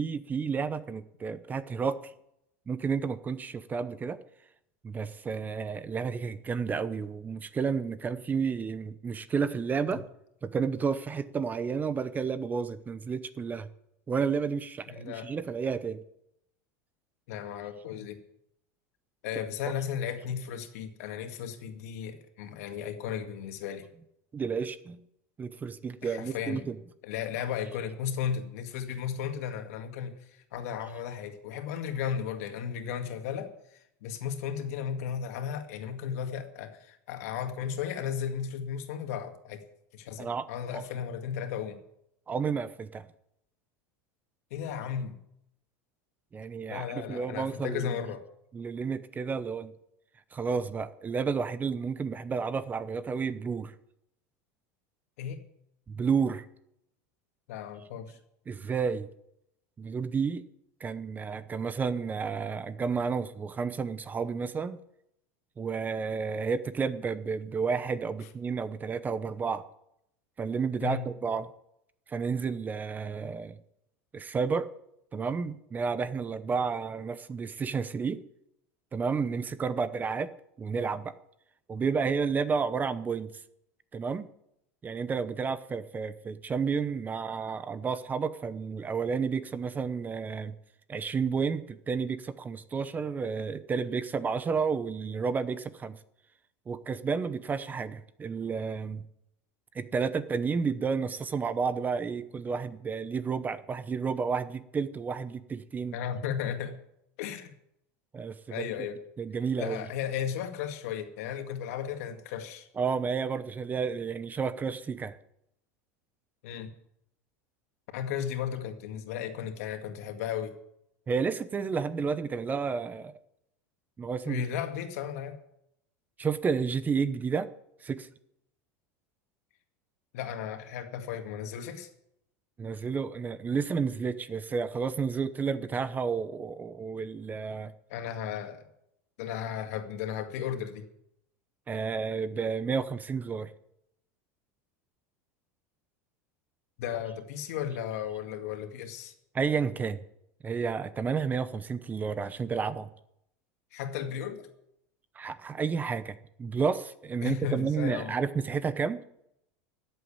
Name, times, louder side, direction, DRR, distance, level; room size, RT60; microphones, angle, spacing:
voice 1, 0.0-2.1 2.7-4.2 4.8-10.0 10.4-13.7 14.1-16.0 24.3-25.0 25.4-26.8 40.2-40.5 40.7-40.8 42.3-43.1 46.3-48.0 48.5-49.7 50.3-53.7 55.9-56.5 58.5-59.1 59.8-60.4 60.8-64.8 65.6-69.6 70.4-71.5 72.1-73.6 74.1-74.7 75.1-78.2 78.9-80.3 80.6-81.1 81.7-83.3 83.9-84.3 84.8-90.5 90.9-96.0 96.7-99.0 99.7-106.0 108.1-108.7 109.2-109.8 112.8-115.2 121.1-123.1 124.0-124.5 126.2-127.5 127.8-128.1 132.6-137.7 141.7-143.5 149.3-150.0 150.4-152.9 155.2-159.0, right 5 dB, 20° right, 15 dB, 0.8 m, -31 dB
voice 2, 14.9-15.3 17.3-18.2 19.2-23.8 26.0-26.6 27.0-39.6 39.9-41.8 44.5-45.2 46.7-48.2 55.2-55.4 57.5-58.2 70.8-71.1 105.9-106.8 107.2-107.5 108.5-109.0 109.6-112.7 116.4-116.7 117.9-120.5 124.3-125.4 130.1-131.9 137.9-138.6 139.2-140.8 146.8-149.1 153.7-154.5 157.2-158.1, left 8 dB, 75° left, 6 dB, 2.1 m, -35 dB
13.5 x 8.0 x 8.6 m, 0.78 s
supercardioid pair, 120°, 8 cm